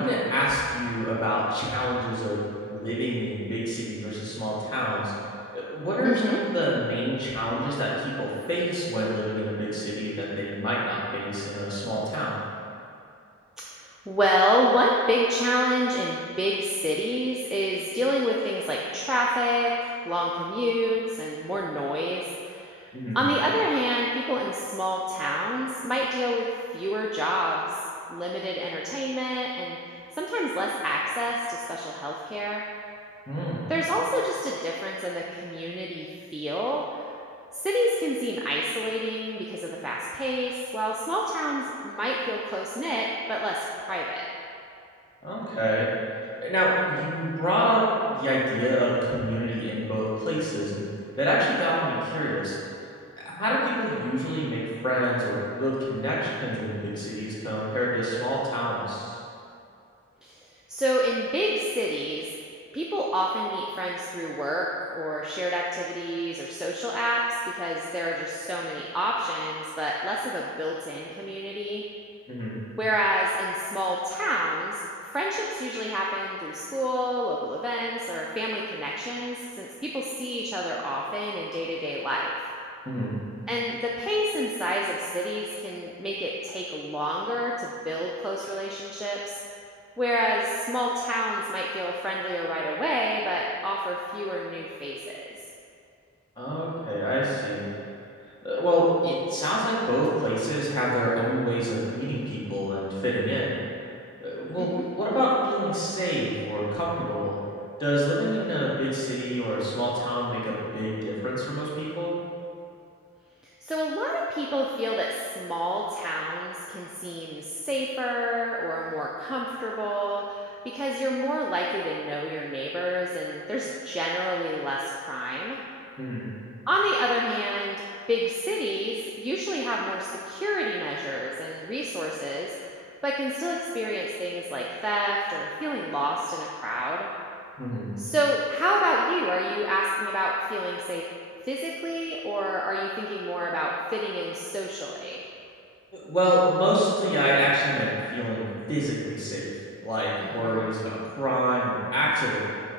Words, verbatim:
I wanna ask you about challenges of living in big cities versus small towns. Uh, What are some hmm of the main challenges that people face when living in a big city that they might not face in a small town? Well, one big challenge in big cities is dealing with things like traffic, long commutes, and more noise. On the Hmm. other hand, people in small towns might deal with fewer jobs, limited entertainment, and sometimes less access to special health care. Mm. There's also just a difference in the community feel. Cities can seem isolating because of the fast pace, while small towns might feel close knit but less private. Okay. Now, you brought up the idea of community in both places, and that actually got me curious. How do people usually make friends or build connections in big cities compared to small towns? So, in big cities, people often meet friends through work or shared activities or social apps because there are just so many options, but less of a built in community. Hmm. Whereas in small towns, friendships usually happen through school, local events, or family connections since people see each other often in day to day life. Hmm. And the pace and size of cities can make it take longer to build close relationships, whereas small towns might feel friendlier right away but offer fewer new faces. Okay, I see. Uh, Well, it sounds like both places have their own ways of meeting people and fitting in. Uh, Well, hmm what about feeling safe or comfortable? Does living in a big city or a small town make a big difference for most people? So, a lot of people feel that small towns can seem safer or more comfortable because you're more likely to know your neighbors and there's generally less crime. Hmm. On the other hand, big cities usually have more security measures and resources, but can still experience things like theft or feeling lost in a crowd. Hmm. So, how about you? Are you asking about feeling safe physically, or are you thinking more about fitting in socially? Well, mostly I actually meant feeling physically safe, like Hmm worries about crime or accident,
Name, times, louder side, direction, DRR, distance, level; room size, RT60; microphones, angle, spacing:
voice 1, 0.0-2.4 2.7-5.1 5.5-12.4 22.9-23.2 33.3-33.7 45.2-50.9 51.1-52.6 53.2-59.2 72.3-72.6 82.8-83.2 96.4-97.6 98.4-103.5 104.2-107.4 107.8-112.1 126.0-126.3 137.6-137.9 145.9-149.5 149.8-152.4, equal, 20° left, -6 dB, 1.3 m, -27 dB
voice 2, 6.0-6.4 13.7-26.5 26.7-27.7 28.1-29.8 30.2-32.6 33.7-37.2 37.5-44.2 60.2-62.3 62.7-71.8 72.8-82.3 83.5-89.2 90.0-95.0 95.3-95.4 104.6-104.9 113.6-115.1 115.4-125.6 126.7-127.8 128.1-132.7 133.0-137.1 138.0-141.0 141.4-145.2 150.2-150.7, equal, 5° right, -5 dB, 0.3 m, -28 dB
8.6 x 3.2 x 5.0 m, 2.5 s
head